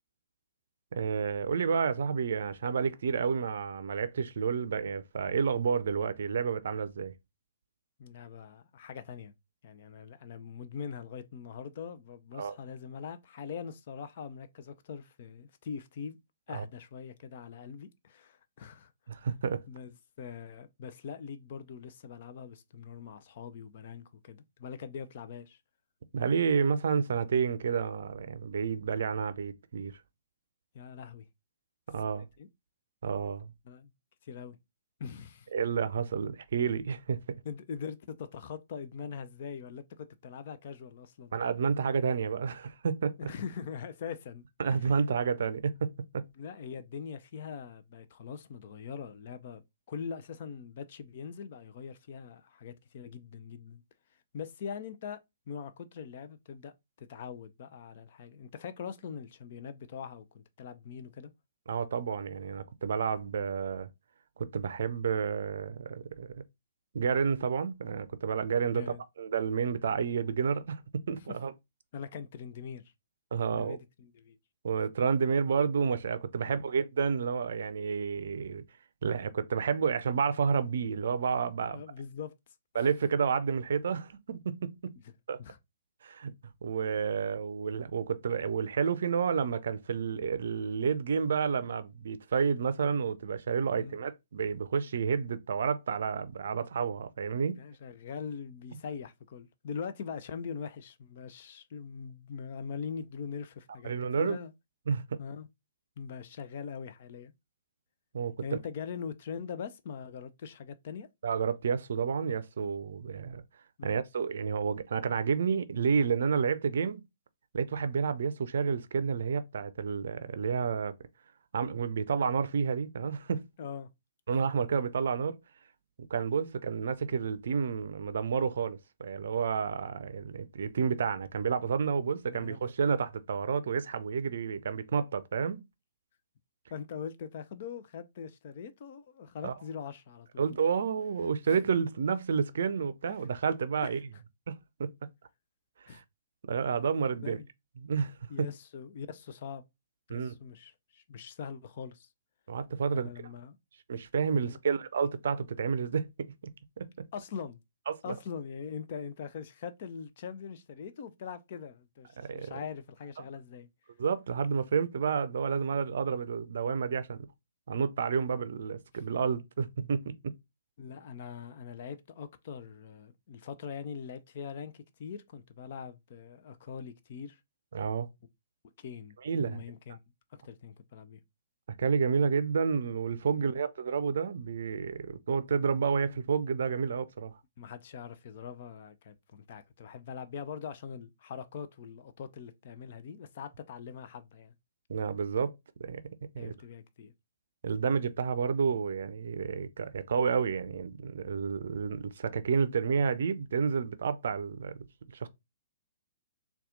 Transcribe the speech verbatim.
آه، قول لي بقى يا صاحبي، عشان انا بقالي كتير قوي ما ما لعبتش لول بقى، فايه الاخبار دلوقتي؟ اللعبه بقت عامله ازاي؟ لعبة حاجة تانية. يعني أنا أنا مدمنها لغاية النهاردة، ب- اه. بصحى لازم ألعب. حاليا الصراحة مركز أكتر في في تي اف تي، اه. أهدى شوية كده على قلبي. بس آه، بس لا، ليك برضو لسه بلعبها باستمرار مع أصحابي وبرانك وكده. أنت بقالك قد إيه ما بتلعبهاش؟ بقالي مثلا سنتين كده، يعني بعيد، بقالي عنها بعيد كتير. يا لهوي، اه. سنتين؟ اه. آه، كتير أوي. ايه اللي حصل؟ احكي لي. أنت قدرت تتخطى إدمانها إزاي؟ ولا أنت كنت بتلعبها كاجوال أصلا؟ ما انا ادمنت حاجه تانية بقى. أساسا. ادمنت حاجه تانية. لا، هي الدنيا فيها بقت خلاص متغيرة اللعبة، كل أساسا باتش بينزل بقى يغير فيها حاجات كتيرة جدا جدا. بس يعني أنت مع كتر اللعب بتبدأ تتعود بقى على الحاجة. أنت فاكر أصلا الشامبيونات بتوعها وكنت بتلعب مين وكده؟ اه طبعا، يعني انا كنت بلعب، آه، كنت بحب آه، جارين طبعا. آه، كنت بلعب جارين، ده طبعا جارين. ده المين بتاع اي بيجنر. أنا كان ترندمير. أنا اه. بادي ترندمير. وتراندمير برضو مش كنت بحبه جدا، اللي هو يعني، لا كنت بحبه عشان بعرف اهرب بيه، اللي هو ب- ب- اه بالظبط. بلف كده واعدي من الحيطه. و... وال- وكنت والحلو فيه ان هو لما كان في ال- الليت جيم بقى، لما بيتفايد مثلا وتبقى شاري له مم. ايتمات، بي- بيخش يهد التورات على على اصحابها، فاهمني؟ ده شغال بيسيح في كله. دلوقتي بقى شامبيون وحش، مبقاش عمالين يديله نيرف في حاجات عاملين له نيرف. كتيرة. اه، بقى شغال قوي حاليا. وكنت يعني انت جارين وترند بس ما جربتش حاجات تانية؟ لا، جربت ياسو طبعا. ياسو انا مم. ياسو يعني هو انا كان عاجبني ليه؟ لان انا لعبت جيم، لقيت واحد بيلعب بياسو شاري السكن اللي هي بتاعت ال- اللي هي عم... بيطلع نار فيها دي، تمام. اه. لونها احمر كده بيطلع نار. وكان بص كان ماسك التيم، مدمره خالص، اللي هو التيم بتاعنا كان بيلعب قصادنا، وبص كان اه. بيخش لنا تحت الطورات ويسحب ويجري، كان بيتنطط، فاهم؟ فانت قلت تاخده، خدت اشتريته، خرجت اه. زيرو عشرة على طول. قلت اوه، واشتريت له نفس السكن وبتاع، ودخلت بقى ايه، هدمر الدنيا. لا، يسو يسو صعب. امم يسو مش مش, مش سهل خالص. قعدت فترة انا كبيرة لما مش مش فاهم السكيل الالت بتاعته بتتعمل ازاي. اصلا اصلا. اصلا يعني انت انت خدت الشامبيون اشتريته وبتلعب كده، انت مش مش آه، عارف الحاجه شغاله ازاي. بالظبط، لحد ما فهمت بقى ان هو لازم اضرب الدوامة دي عشان انط عليهم بقى بال- بالالت. لا، انا انا لعبت اكتر. آه، الفتره يعني اللي لعبت فيها رانك كتير كنت بلعب آه، اكالي كتير اه. وكين. هما جميلة. يمكن اكتر اتنين كنت بلعب بيهم. أكالي جميلة جدا. والفوج اللي هي بتضربه ده، بي- بتقعد تضرب بقى وهي في الفوج، ده جميل قوي بصراحة. ما حدش يعرف يضربها، كانت ممتعه. كنت بحب العب بيها برضو عشان الحركات واللقطات اللي بتعملها دي، بس قعدت اتعلمها حبه يعني. لا بالظبط، يعني لعبت بيها كتير. الدمج بتاعها برضو يعني ك- قوي قوي، يعني ال- السكاكين اللي بترميها دي بتنزل بتقطع ال- الشخص.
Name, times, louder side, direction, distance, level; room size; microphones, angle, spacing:
voice 1, 0.9-7.1 12.4-12.6 16.5-16.6 19.1-19.6 26.1-29.9 31.9-32.3 33.0-33.5 35.5-37.2 41.3-43.1 44.6-46.2 61.7-63.9 64.4-66.4 66.9-70.8 71.1-71.5 73.3-73.8 74.6-78.6 79.0-81.8 82.7-84.9 85.3-85.4 86.0-86.3 86.6-97.6 103.8-104.4 104.9-105.2 108.1-108.6 111.2-113.4 113.8-117.0 117.5-120.9 121.5-123.4 124.3-125.4 126.1-135.6 139.4-139.5 140.4-144.0 144.5-144.6 144.8-144.9 145.9-146.0 146.5-147.4 147.8-148.5 150.1-150.4 152.5-153.1 153.9-156.1 156.8-157.1 157.9-158.1 162.2-162.6 164.0-167.2 167.7-170.3 177.7-178.1 179.2-179.6 181.7-187.3 194.9-195.5 195.8-196.0 196.3-196.5 197.6-204.8 205.1-205.3, right 6 dB, 65° right, 0.5 m, -30 dB
voice 2, 8.0-9.3 9.6-16.2 16.5-18.9 19.7-25.6 30.7-31.3 32.4-32.5 33.6-33.9 34.2-34.6 35.0-35.5 37.4-41.3 43.2-44.4 44.7-45.0 46.4-53.8 54.3-55.2 55.5-56.7 57.0-61.3 68.7-69.0 71.3-71.4 71.9-72.8 73.5-74.4 81.7-82.3 82.8-82.9 85.4-85.6 93.8-94.0 97.5-103.9 104.2-104.5 105.2-105.5 106.0-107.3 108.4-111.1 113.8-114.0 123.6-123.9 132.3-132.6 136.7-140.5 143.1-143.3 145.9-146.0 147.2-147.5 148.3-149.6 150.1-152.1 152.9-153.6 154.4-154.6 157.1-157.6 158.0-163.7 170.8-177.4 178.8-179.2 179.5-180.0 180.3-181.2 183.4-183.6 187.6-194.5 196.4-197.1, left 6 dB, 50° left, 0.5 m, -42 dB
4.1 x 2.3 x 3.8 m
figure-of-eight pair, 125°, 0 cm